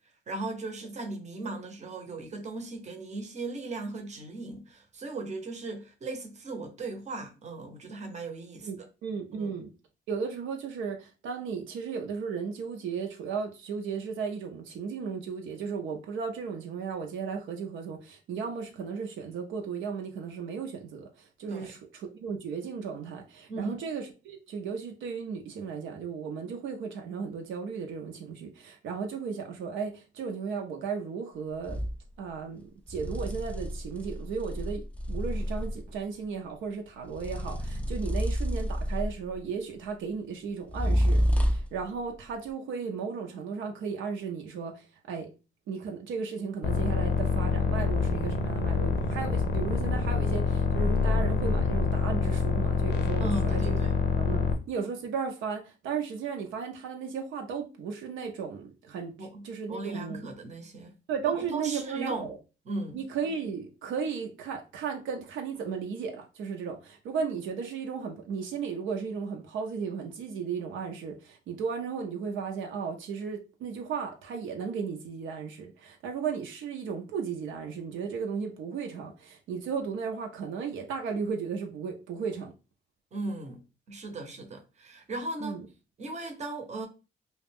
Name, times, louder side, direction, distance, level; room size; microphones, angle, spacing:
voice 1, 0.3-8.7 9.3-9.5 21.5-21.8 23.5-23.8 53.2-54.0 54.3-54.5 59.2-59.4 59.7-60.9 61.3-62.3 62.7-63.0 83.1-85.6 86.0-86.9, right 2 dB, 35° right, 0.7 m, -37 dB
voice 2, 8.6-9.7 10.1-31.8 32.2-45.3 45.7-53.8 54.2-60.2 61.1-62.1 62.9-82.5 85.4-85.7, right 6 dB, 80° right, 0.5 m, -35 dB
floor rubbing, 31.6-32.0 32.9-35.9 37.1-39.3 40.7-41.8, equal, 5° left, 0.3 m, -29 dB
sound 1, 46.6-54.5, left 4 dB, 60° left, 0.5 m, -26 dB
2.3 x 2.1 x 3.3 m
cardioid pair, 90°, 20 cm